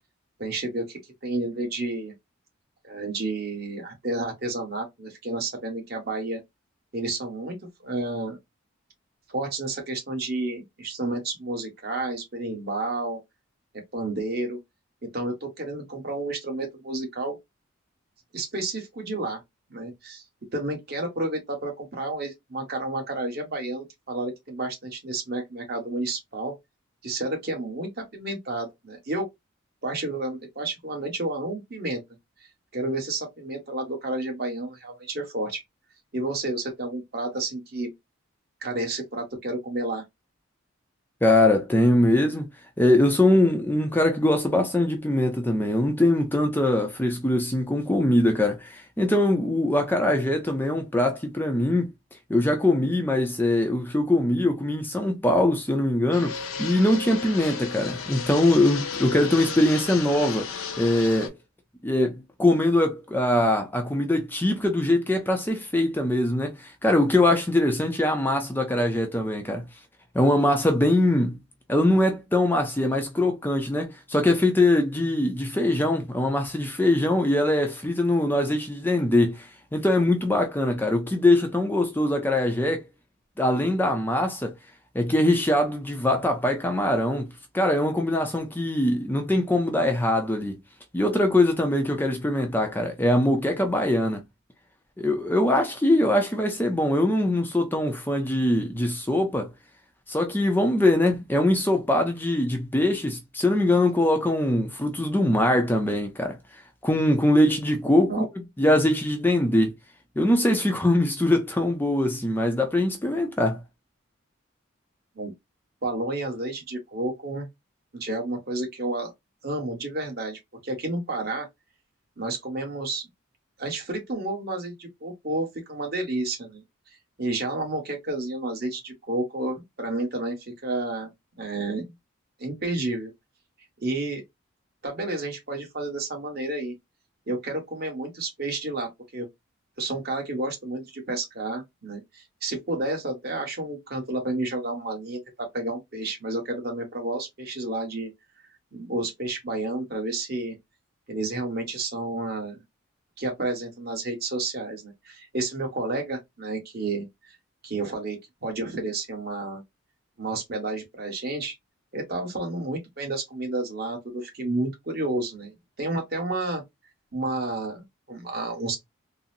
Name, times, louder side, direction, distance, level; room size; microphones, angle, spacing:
voice 1, 0.4-2.1 2.8-6.4 6.9-7.6 7.8-8.4 9.3-13.2 13.9-14.6 15.0-17.4 18.3-19.4 19.7-20.2 20.5-26.6 27.0-29.3 29.8-32.0 32.7-35.6 36.1-37.9 38.6-40.0 108.1-108.2 115.2-115.3 115.8-117.5 117.9-119.1 119.4-121.5 122.2-123.1 123.6-126.6 127.2-131.1 131.4-131.9 132.4-133.1 133.8-134.2 134.8-136.7 137.3-139.3 139.8-148.1 148.7-150.5 151.1-152.6 153.2-157.3 157.6-159.6 160.2-161.5 161.9-166.6 167.1-168.8, right 2 dB, 45° right, 1.2 m, -31 dB
voice 2, 41.2-42.5 42.8-51.9 52.3-61.3 61.8-69.6 70.1-71.4 71.7-82.8 83.4-84.5 84.9-90.6 90.9-94.2 95.0-99.5 100.1-106.4 106.8-108.3 108.6-109.7 110.2-113.6, left 1 dB, 10° left, 0.5 m, -22 dB
Fixed-wing aircraft airplane, 56.1-61.3, left 5 dB, 75° left, 0.6 m, -34 dB
3.8 x 2.0 x 2.6 m
head